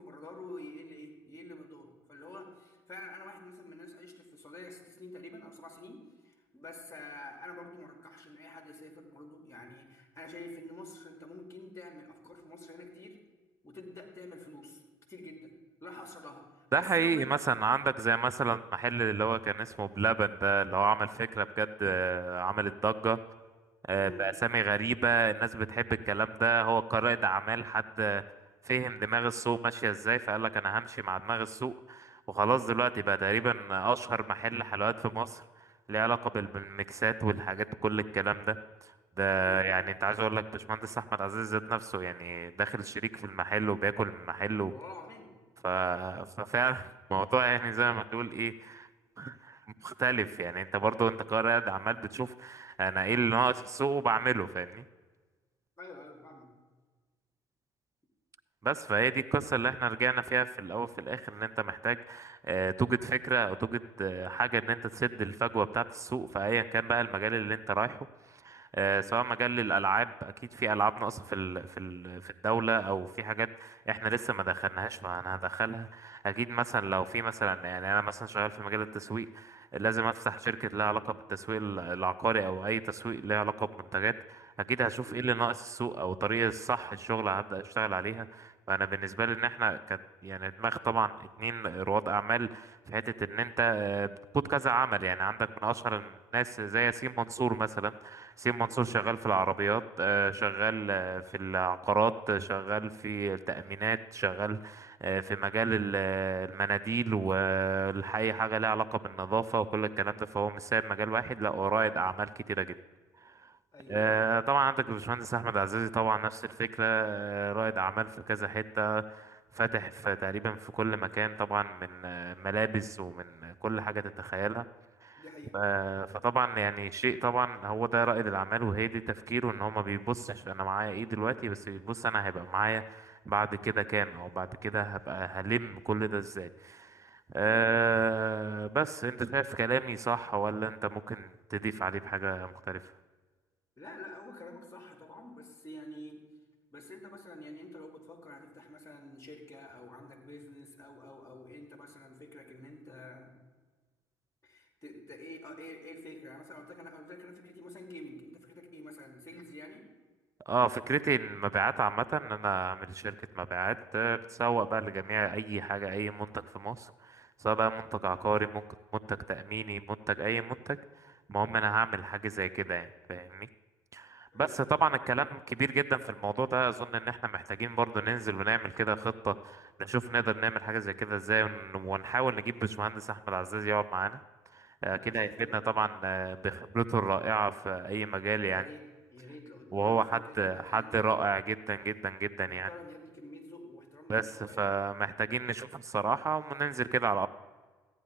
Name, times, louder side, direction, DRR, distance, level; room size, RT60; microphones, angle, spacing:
voice 1, 0.0-13.2 13.6-14.8 15.1-17.3 17.6-17.7 24.0-24.3 39.4-39.6 44.6-45.4 50.1-50.3 55.8-56.5 68.8-68.9 80.8-81.1 85.0-85.2 98.7-98.9 113.7-114.4 117.0-117.1 125.2-125.6 143.8-146.2 146.7-153.3 154.4-159.9 174.3-175.0 185.0-185.7 188.5-188.8 189.1-191.2 192.4-194.7, left 2 dB, 25° left, 4 dB, 2.8 m, -48 dB
voice 2, 16.7-23.2 23.9-28.2 28.6-35.4 35.9-38.6 39.2-44.7 45.6-48.9 49.2-54.8 58.6-68.0 68.4-81.0 81.5-112.7 113.9-124.7 125.0-125.2 125.5-142.8 160.5-168.6 169.1-170.8 171.0-173.5 173.9-184.2 184.8-188.7 189.7-192.7 194.1-197.3, right 5 dB, 30° right, 16 dB, 0.6 m, -31 dB
14.5 x 10.0 x 3.6 m, 1.4 s
hypercardioid pair, 55°, 11 cm